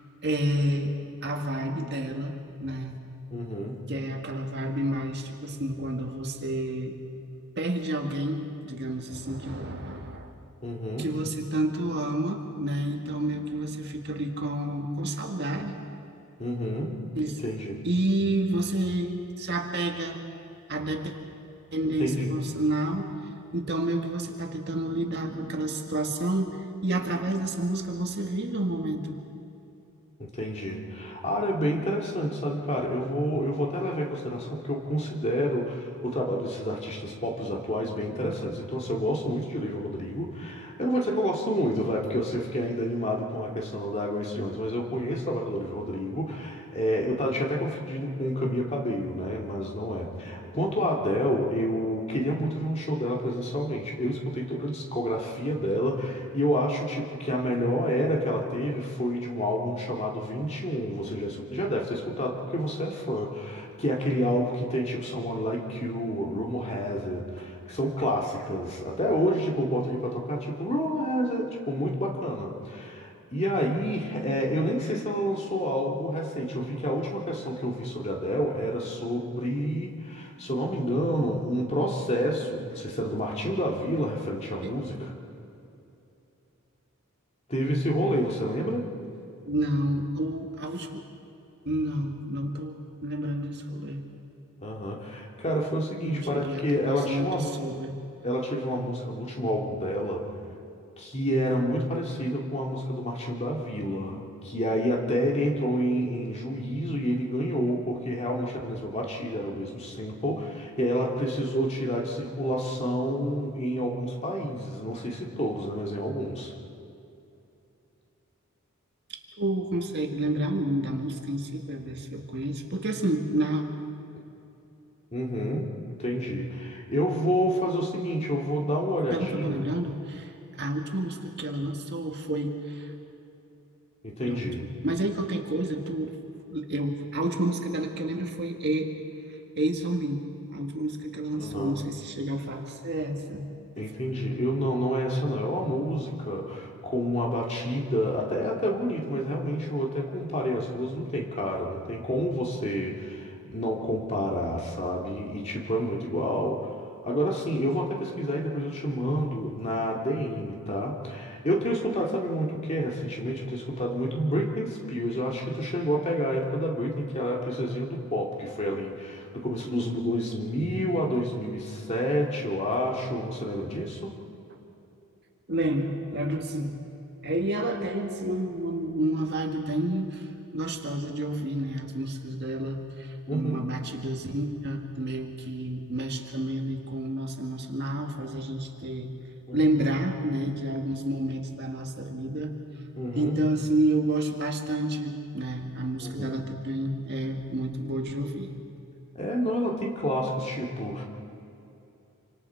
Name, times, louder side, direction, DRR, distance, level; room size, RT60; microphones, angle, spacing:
voice 1, 0.2-3.0 3.9-7.0 7.5-10.3 11.0-15.7 17.1-17.4 17.8-20.2 20.7-21.1 21.7-23.1 23.5-29.4 84.6-84.7 89.4-91.0 91.6-94.1 96.0-97.9 119.1-123.6 129.1-132.9 134.2-136.1 136.5-138.9 139.6-140.2 140.5-143.5 175.5-176.8 177.2-189.1 189.5-192.5 193.1-198.5, right 1 dB, 50° right, 3 dB, 1.9 m, -30 dB
voice 2, 3.3-3.9 10.6-11.1 16.4-17.0 17.4-17.9 21.8-22.4 30.2-85.1 87.5-88.9 94.6-97.7 98.2-100.3 101.0-116.5 125.1-129.7 134.0-134.6 141.4-141.8 143.8-174.2 183.3-183.6 189.5-189.8 193.0-193.4 196.0-196.4 199.1-201.0, equal, 30° left, 0 dB, 2.7 m, -29 dB
28.5 x 25.5 x 4.7 m, 2.8 s
head